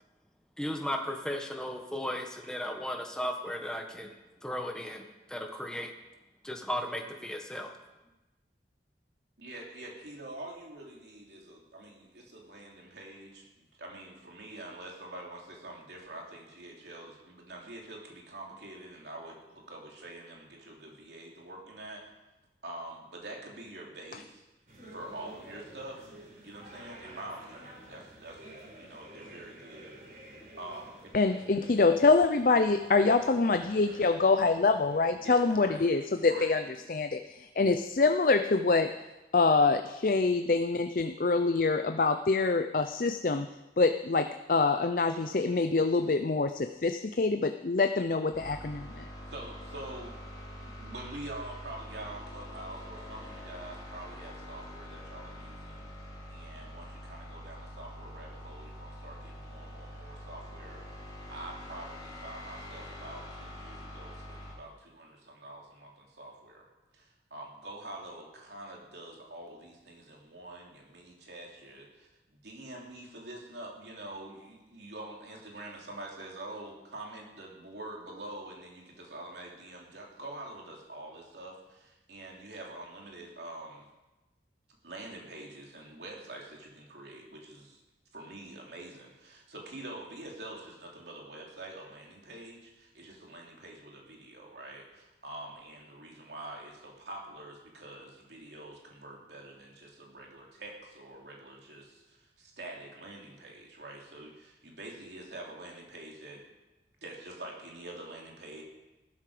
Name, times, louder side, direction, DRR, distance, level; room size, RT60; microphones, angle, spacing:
voice 1, 0.6-4.1 4.4-5.9 6.4-7.7, equal, 5° left, 3 dB, 1.3 m, -35 dB
voice 2, 9.4-22.1 22.6-24.4 24.9-26.1 26.4-28.4 28.7-30.0 30.6-30.9 35.2-35.8 36.3-36.5 49.3-50.2 50.6-55.9 56.3-60.8 61.3-66.6 66.9-83.8 84.8-87.8 88.1-106.4 107.0-108.6, right 1 dB, 75° right, -1 dB, 3.1 m, -46 dB
sound 1, 24.7-35.7, right 1 dB, 50° right, 4.2 m, -51 dB
voice 3, 31.1-36.6 36.9-38.9 39.3-43.5 43.8-49.0, left 3 dB, 50° left, 8 dB, 0.6 m, -25 dB
sound 2, 48.3-64.5, equal, 20° left, 3.6 m, -45 dB
16.0 x 12.5 x 5.0 m, 1.1 s
head